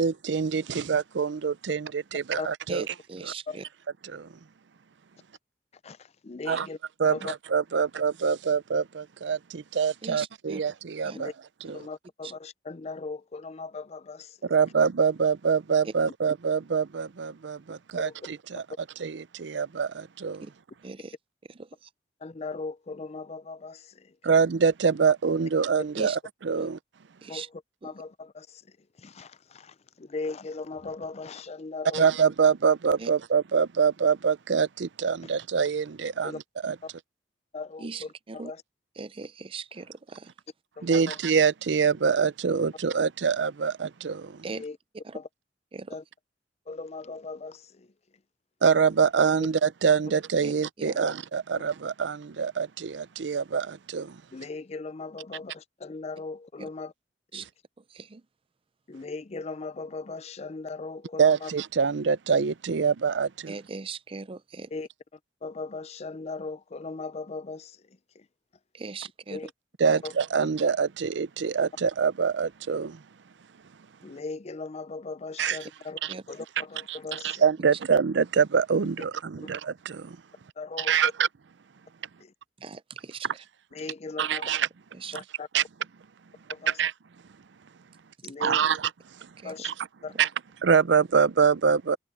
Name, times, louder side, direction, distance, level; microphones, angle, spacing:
voice 1, 0.0-2.8 4.1-4.3 6.5-6.7 7.0-11.3 11.7-11.8 14.5-18.6 19.0-20.4 24.2-26.8 31.9-36.7 40.8-44.4 48.6-54.2 61.2-63.5 69.8-73.0 75.4-75.6 76.0-76.1 76.9-80.2 80.8-81.1 84.2-84.7 85.5-85.6 86.7-86.9 88.4-88.8 89.6-89.7 90.2-90.3 90.6-92.0, right 6 dB, 85° right, 0.5 m, -25 dB
voice 2, 2.7-3.6 10.0-10.6 11.0-11.2 11.6-11.7 12.2-12.3 15.8-15.9 20.4-20.5 20.8-21.2 21.6-21.9 26.0-26.2 26.6-26.7 27.2-27.5 27.8-27.9 33.0-33.1 37.8-38.5 39.0-40.3 44.4-44.6 45.0-45.2 45.7-46.0 50.4-51.0 56.6-56.7 57.3-57.5 57.9-58.2 63.5-64.7 68.7-69.4 69.9-70.0 76.1-76.2 82.6-83.3 84.9-85.2 89.4-89.5, right 4 dB, 30° right, 0.5 m, -39 dB
voice 3, 5.8-6.8 7.1-7.3 11.1-11.3 11.7-14.4 18.0-18.1 22.2-24.2 27.3-32.1 36.2-36.4 37.5-38.1 38.4-38.6 40.8-41.2 44.5-44.8 45.1-45.3 45.9-46.0 46.7-47.9 51.0-51.1 51.5-51.6 54.3-56.9 57.3-57.5 58.9-61.5 64.7-64.9 65.4-68.3 69.3-69.5 70.0-70.1 74.0-76.0 76.3-77.4 80.6-81.1 82.2-82.3 83.7-84.5 85.1-85.5 86.5-86.8 88.2-88.7 89.4-89.7 90.0-90.1, left 3 dB, 35° left, 0.5 m, -38 dB
head